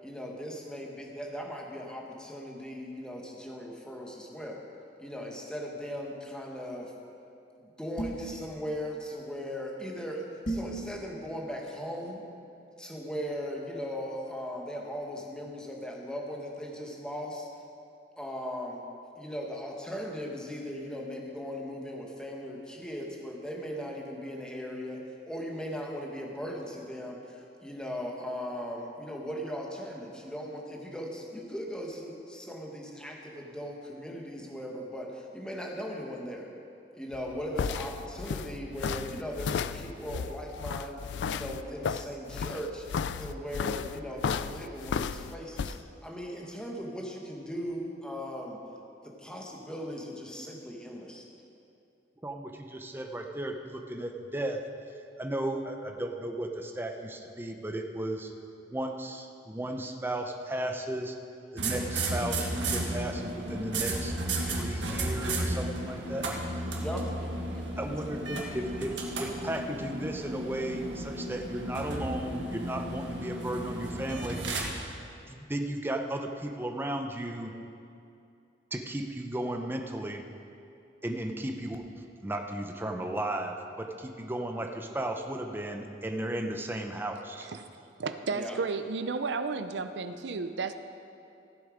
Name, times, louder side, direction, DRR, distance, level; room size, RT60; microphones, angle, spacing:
voice 1, 0.0-4.6 5.0-6.9 7.6-12.2 12.8-17.5 18.2-18.8 19.2-36.5 36.9-41.0 41.3-42.9 43.2-45.7 46.0-48.6 49.0-51.2 66.7-67.0 67.5-67.7 88.3-88.6, equal, 5° left, -1 dB, 1.4 m, -38 dB
sound 1, 8.0-8.4 10.4-10.8, right 2 dB, 45° left, 2.2 m, -33 dB
sound 2, 37.1-45.8, left 6 dB, 70° left, 0.3 m, -34 dB
voice 2, 52.2-54.6 55.2-58.3 58.7-61.2 61.5-64.2 64.5-66.2 67.8-74.4 75.3-77.5 78.7-80.2 81.0-81.8 82.2-87.5, right 1 dB, 10° right, 3 dB, 0.7 m, -35 dB
sound 3, 61.6-74.6, right 2 dB, 85° right, 1.6 m, -34 dB
voice 3, 88.0-90.7, right 4 dB, 70° right, 10 dB, 0.6 m, -33 dB
15.5 x 7.8 x 5.0 m, 2.6 s
head